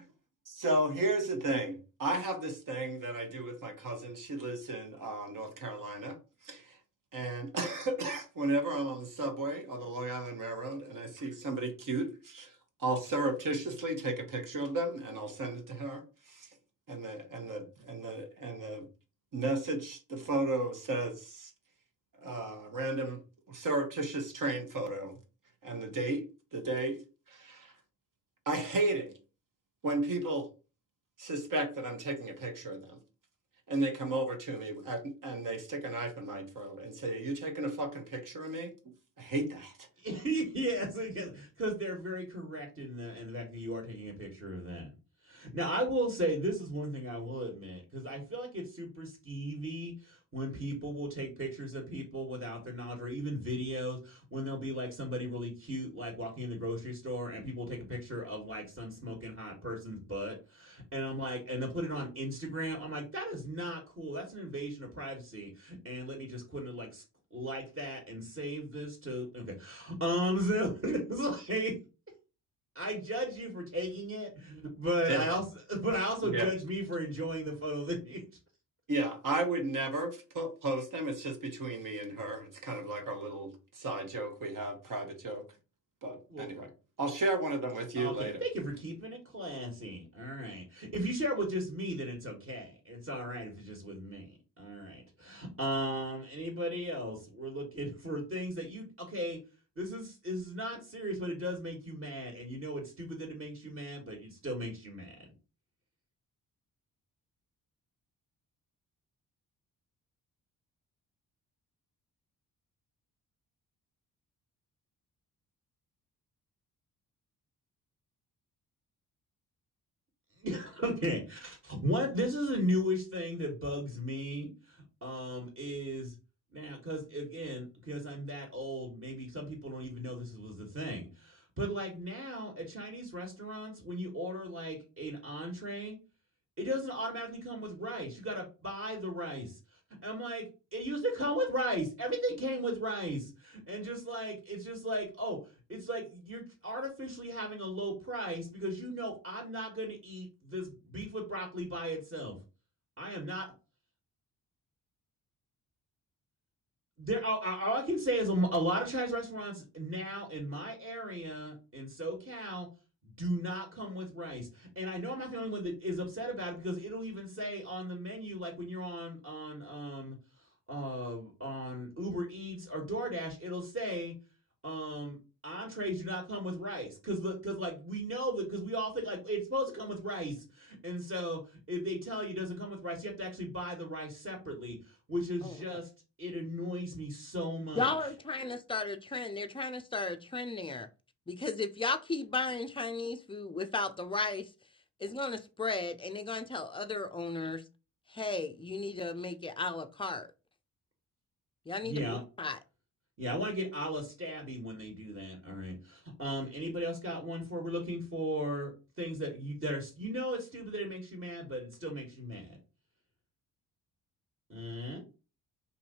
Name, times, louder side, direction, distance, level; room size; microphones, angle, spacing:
voice 1, 0.6-6.2 6.4-6.8 7.1-12.5 12.8-16.5 16.9-18.9 19.3-21.5 22.2-23.2 23.5-25.2 25.6-27.0 27.3-27.7 28.5-29.2 29.8-30.5 31.2-33.0 33.7-39.9 75.1-75.2 76.2-76.5 78.9-85.4 86.0-86.7 87.0-88.4, right 2 dB, 45° right, 1.1 m, -34 dB
voice 2, 40.0-44.9 45.2-67.0 67.3-71.7 72.7-78.2 86.3-86.5 88.0-99.4 99.8-105.1 120.4-126.1 126.5-136.0 136.6-139.6 140.0-145.4 145.7-152.4 153.0-153.5 157.0-162.7 163.0-170.2 170.7-174.1 174.6-175.2 175.4-184.8 185.1-185.9 186.2-187.9 201.8-202.2 203.2-208.7 209.0-212.6 214.5-215.0, equal, 30° right, 1.5 m, -36 dB
voice 3, 185.4-185.8 187.8-190.9 191.3-194.5 195.0-197.6 198.1-200.3 201.7-202.6, left 3 dB, 10° left, 0.5 m, -35 dB
2.7 x 2.7 x 4.3 m
hypercardioid pair, 40°, 45 cm